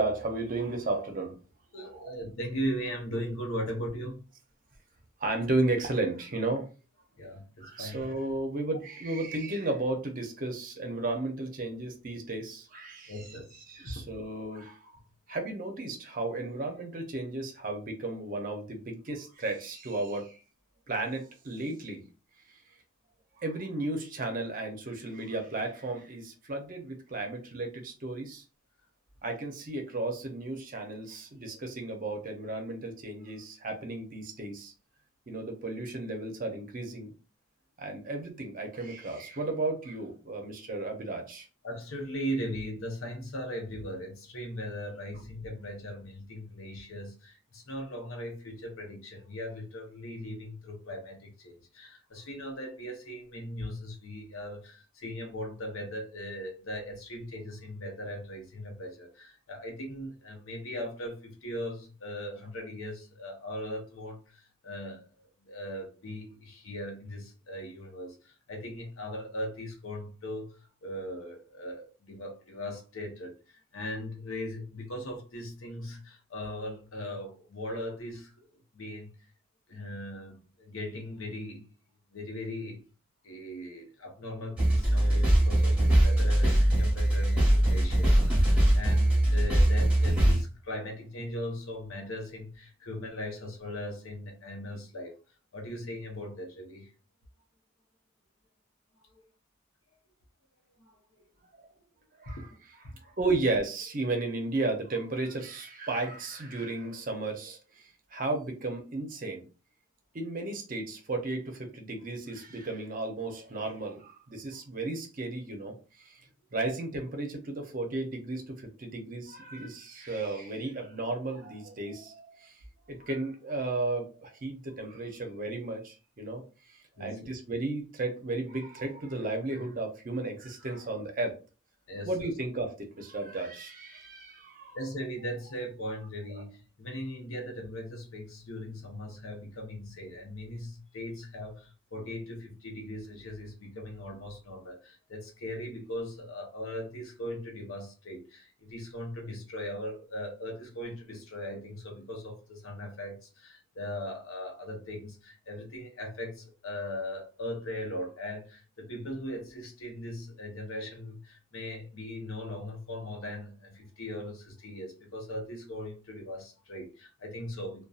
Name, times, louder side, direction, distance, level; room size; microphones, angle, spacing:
voice 1, 0.0-1.4 1.8-2.2 5.2-6.7 7.6-13.4 13.7-15.0 15.3-20.3 20.9-22.0 22.5-22.6 23.4-28.4 29.2-34.7 35.3-37.1 37.8-41.5 45.1-45.2 102.2-102.5 103.0-109.4 110.1-116.2 116.5-122.5 122.9-131.4 132.0-134.8 136.3-136.4, right 2 dB, 40° right, 0.5 m, -34 dB
voice 2, 1.7-4.2 7.2-8.1 13.1-13.5 41.6-65.1 65.4-70.5 70.8-73.3 73.7-78.5 78.7-79.1 79.7-81.7 82.1-82.8 83.2-95.1 95.5-96.9 102.4-102.6 127.0-127.3 131.9-132.1 134.7-167.8, equal, 75° left, 0.8 m, -39 dB
sound 1, 84.6-90.4, right 1 dB, 5° right, 0.9 m, -22 dB
2.6 x 2.2 x 2.3 m
head